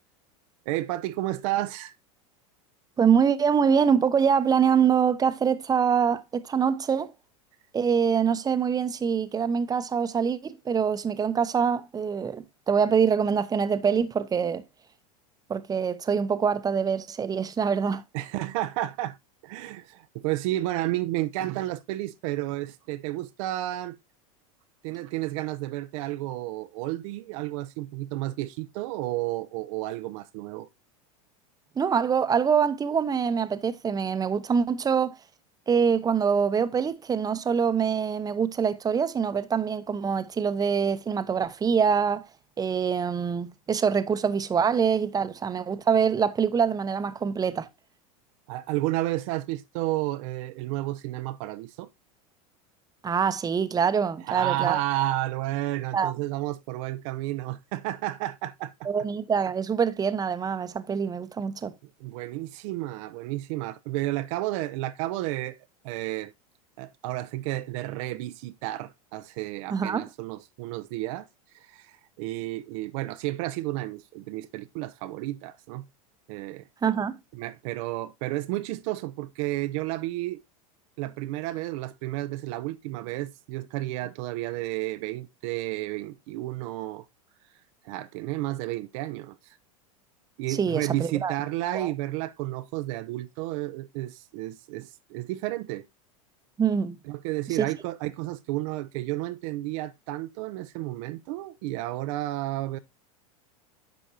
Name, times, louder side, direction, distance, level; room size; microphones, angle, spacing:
voice 1, 0.7-1.9 18.1-19.2 19.4-24.0 24.8-30.7 48.5-51.9 54.2-58.9 62.0-65.6 65.8-66.3 66.8-71.3 71.5-75.9 76.3-76.7 77.3-80.4 81.0-87.0 87.8-89.6 90.4-95.9 97.1-102.8, right 16 dB, 60° right, 0.7 m, -31 dB
voice 2, 3.0-7.1 7.7-14.6 15.5-18.0 31.8-35.2 35.7-42.3 42.6-47.7 53.0-54.8 55.9-56.1 58.8-61.7 69.7-70.1 76.8-77.1 90.5-91.3 91.7-91.9 96.6-97.0 97.6-97.7, right 7 dB, 20° right, 0.9 m, -24 dB
10.5 x 6.4 x 2.7 m
hypercardioid pair, 100°, 19 cm